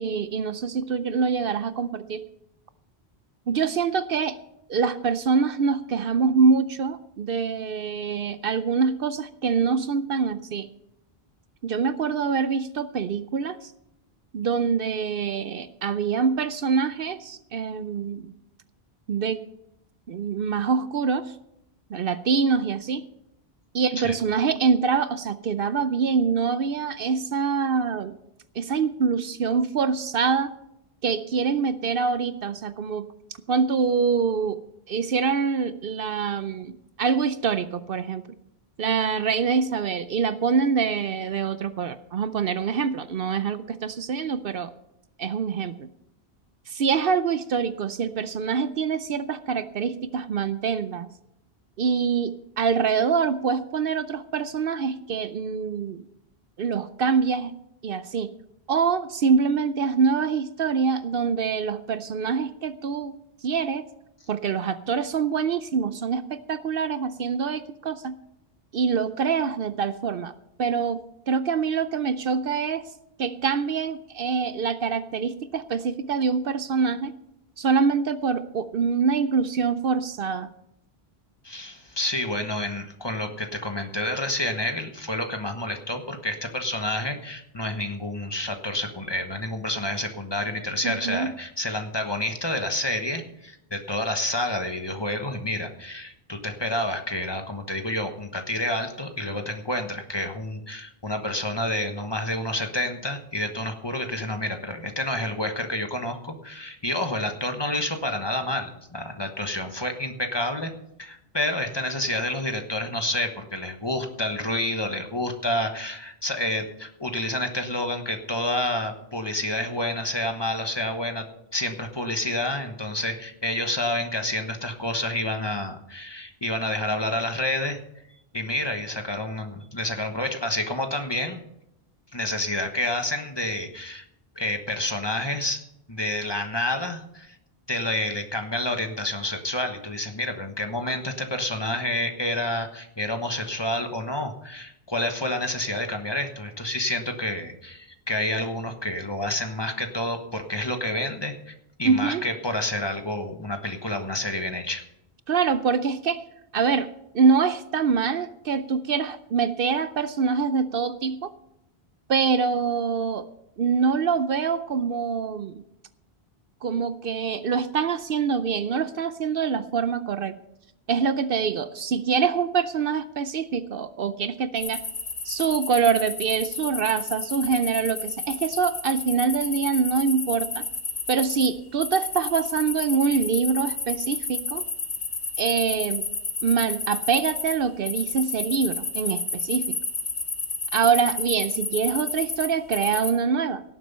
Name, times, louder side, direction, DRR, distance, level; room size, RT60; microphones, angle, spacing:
voice 1, 0.0-2.2 3.5-4.4 4.7-10.7 11.6-13.7 14.3-18.3 19.1-19.4 20.1-21.2 21.9-23.0 23.7-28.1 28.6-30.5 31.0-33.1 33.5-34.6 34.9-38.2 38.8-44.7 45.2-45.9 46.7-51.1 51.8-56.0 56.6-57.5 57.8-58.3 58.7-63.2 63.4-63.8 64.3-68.1 68.7-70.3 70.6-72.8 73.2-77.1 77.6-80.5 90.8-91.3 151.8-152.2 155.3-156.2 156.5-161.3 162.1-163.3 163.6-165.6 166.6-170.3 170.9-174.8 175.2-180.6 181.1-184.6 185.4-186.0 186.4-189.7 190.7-193.6, right 6 dB, 65° right, 13 dB, 0.8 m, -25 dB
voice 2, 81.4-110.7 111.0-121.2 121.5-127.8 128.3-131.4 132.1-134.0 134.4-135.6 135.9-137.4 137.7-154.8, left 1 dB, 25° left, 5 dB, 1.2 m, -29 dB
sound 1, 174.6-181.5 181.8-187.5 187.9-193.1, left 3 dB, 65° left, 1.9 m, -31 dB
17.5 x 7.5 x 5.5 m, 0.81 s
omnidirectional pair, 1.0 m